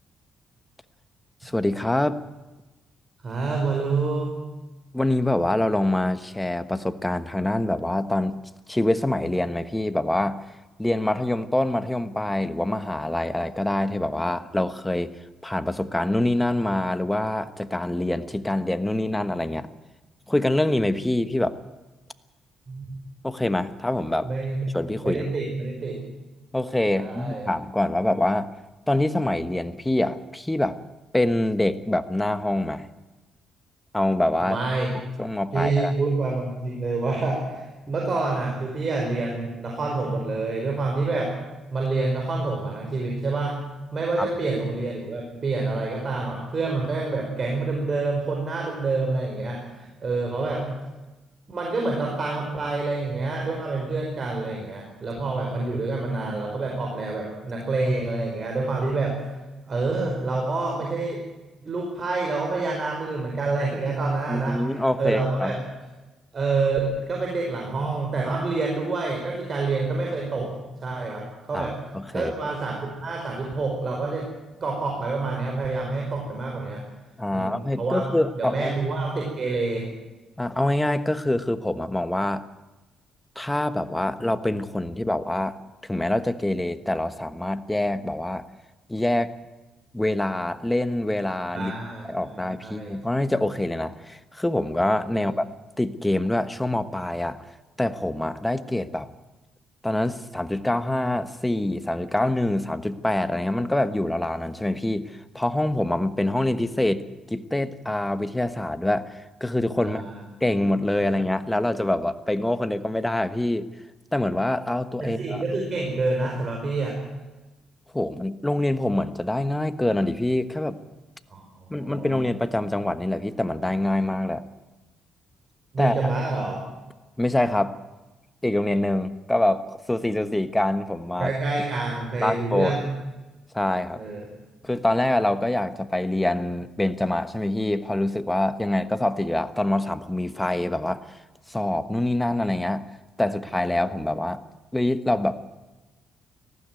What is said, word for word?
สวัสดีครับครับวอลลุ่มวันนี้แบบว่าเราลองมาแชร์ประสบการณ์ทางด้านแบบว่าตอนชีวิตสมัยเรียนไหมพี่แบบว่าเรียนมัธยมต้นมัธยมปลายหรือว่ามหาลัยอะไรก็ได้ที่แบบว่าเราเคยผ่านประสบการณ์นู่นนี่นั่นมาหรือว่าจากการเรียนที่การเรียนนู่นนี่นั่นอะไรเงี้ยคุยกันเรื่องนี้ไหมพี่พี่แบบโอเคไหมถ้าผมแบบไม่ชวนพี่คุย ไม่ได้ติดไม่ได้ติดโอเคได้ถามก่อนว่าแบบว่าตอนที่สมัยเรียนพี่อ่ะพี่แบบเป็นเด็กแบบหน้าห้องไหมเอาแบบว่าไม่ช่วงมปลาพี่ยก็ได้พูดความจริงเลยว่าเมื่อก่อนอ่ะคือพี่อ่ะเรียนนครถมหมดเลยด้วยความที่แบบมันเรียนนครถมมาทั้งชีวิตใช่ป่ะไม่ว่าครับจะเปลี่ยนโรงเรียนหรือว่าเปลี่ยนอะไรก็ตามอ่ะเพื่อนมันก็ยังแบบแก๊งเดิมๆคนหน้าเดิมๆอะไรอย่างเงี้ยเออเพราะแบบมันก็เหมือนตามตามไปอะไรอย่างเงี้ยด้วยความเป็นเพื่อนกันอะไรอย่างเงี้ยแล้วพอแบบมันอยู่ด้วยกันมานานเราก็แบบออกแนวแบบนักเลงอะไรอย่างเงี้ยด้วยความที่แบบ เออเราก็ไม่ใช่ลูกไพ่เราก็พยายามมือเหมือนกันอะไรอย่างเงี้ยตอนนั้นอือะนะมโอเคเออเราครับก็แบบเออก็เป็นเด็กหลังห้องแต่รับเรียนด้วยก็คือการเรียนก็ไม่เคยตกใช่ครับก็อ่าแบบโอเคถ้าประมาณสามจุดห้าสามจุดหกเราก็จะเกาะเกาะไปประมาณเนี้ยพยายามไม่ให้ตกไปมากกว่านี้อ่าอืมโอเคเพราะว่าก็คือเอา เดี๋ยวแม่ดูว่าเราติดเกเรอ่ะเอาง่ายๆก็คือคือผมอะมองว่าถ้าแบบว่าเราเป็นคนที่แบบว่าถึงแม้เราจะเกเรแต่เราสามารถแยกแบบว่าแยกเวลาเล่นเวลาอ่เรียนออาอกได้พี่ใช่ก็น่าจะโอเคเลยนะคือผมก็แนวแบบติดเกมด้วยช่วงมปลายอ่ะแต่ผมอ่ะได้เกรดแบบตอนนั้นสามจุดเก้าห้าสี่สามจุดเก้าหนึ่งสามจุดแปดอะไรเงี้ยมันก็แบบอยู่ราวๆนั้นใช่ไหมพี่เพราะห้องผมอะมันเป็นห้องเรียนพิเศษกิฟเต็ดอาร์วิทยาศาสตร์ด้วย ก็คือทุกคนอ่าเก่งหมดเลยอะไรเงี้ยแล้วเราจะแบบว่าไปโง่คนเดียวก็ไม่ได้อะพี่แต่เหมือนว่าเอาตัวแต่สี่เองอะก็คือเก่งเกินนะสำหรับพี่อ่ะโหมันโรงเรียนผมเหมือนจะได้ง่ายเกินอ่ะดิพี่แค่แบบมันมันเป็นโรงเรียนประจำจังหวัดนี่แหละพี่แต่มันได้ง่ายมากแหละแต่เบนจมาศเหรอไม่ใช่ครับอีกโรงเรียนหนึ่งก็แบบสูสีสูสีกันผมมาใกล้ๆกันไปลาดโบสถ์รู้เรื่องใช่ครับ เออคือตอนแรกอะเราก็อยากจะไปเรียนเบญจมาศใช่ไหมพี่พอรู้สึกว่ายังไงก็สอบติดอยู่แล้วตอนมสามผมมีไฟแบบว่าสอบนู่นนี่นั่นอะไรเงี้ยแต่สุดท้ายแล้วผมแบบว่าเฮ้ยเราแบบ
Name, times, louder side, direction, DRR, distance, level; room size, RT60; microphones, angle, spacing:
voice 1, 1.4-2.2 4.9-8.4 8.7-10.4 10.8-15.1 15.4-19.7 20.3-21.5 23.2-24.3 24.7-25.3 26.5-28.5 28.9-30.8 31.1-32.9 33.9-34.6 35.2-35.9 44.2-44.3 64.3-65.5 71.5-72.3 77.2-78.7 80.4-82.4 83.3-85.6 85.8-88.5 88.9-89.3 89.9-91.7 92.0-95.5 95.8-97.5 97.8-99.1 99.8-110.0 110.4-113.7 114.1-115.4 117.9-120.8 121.7-124.4 125.8-126.1 127.2-127.8 128.4-131.3 132.2-132.8 133.5-134.0 134.6-141.2 141.5-142.9 143.2-144.4 144.7-145.4, left 1 dB, 10° left, 11 dB, 1.2 m, -25 dB
voice 2, 3.2-4.3 22.7-22.8 24.2-24.6 25.0-26.0 26.9-27.5 34.4-34.9 35.5-41.3 41.7-43.6 43.9-50.6 51.5-59.1 59.7-61.2 61.6-65.6 66.3-70.5 70.8-71.7 72.1-74.3 74.6-76.8 77.3-79.8 91.5-93.0 95.1-95.3 109.8-110.2 111.0-111.2 115.0-117.0 121.3-122.2 125.7-126.6 131.2-132.8 133.9-134.2, right 3 dB, 40° right, 0 dB, 4.9 m, -27 dB
19.0 x 15.0 x 9.2 m, 1.1 s
cardioid pair, 90°, 0 cm